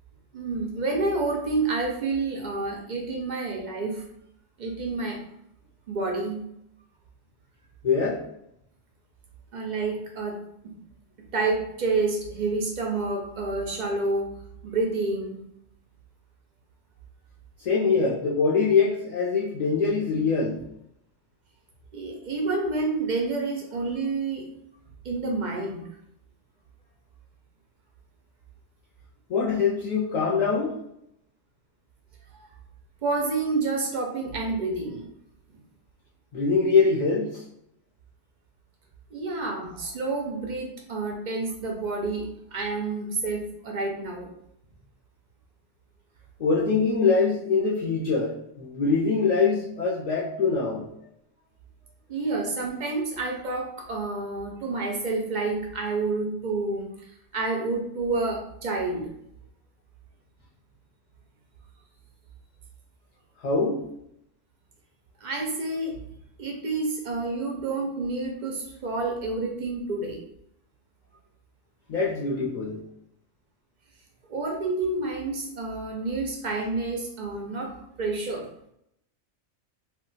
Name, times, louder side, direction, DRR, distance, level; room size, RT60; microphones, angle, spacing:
voice 1, 0.3-4.0 4.6-5.2 5.9-6.4 9.5-10.4 10.6-10.7 11.3-14.3 14.6-15.4 21.9-24.5 25.0-25.9 32.3-32.5 33.0-35.1 39.1-44.3 52.1-56.9 57.3-59.1 65.2-66.0 66.4-70.2 74.3-78.5, right 3 dB, 60° right, 1 dB, 0.5 m, -29 dB
voice 2, 7.8-8.2 17.6-20.6 29.3-30.8 36.3-37.4 46.4-50.9 63.4-63.8 71.9-72.8, left 4 dB, 50° left, -6 dB, 0.5 m, -23 dB
2.2 x 2.2 x 3.8 m, 0.76 s
omnidirectional pair, 1.2 m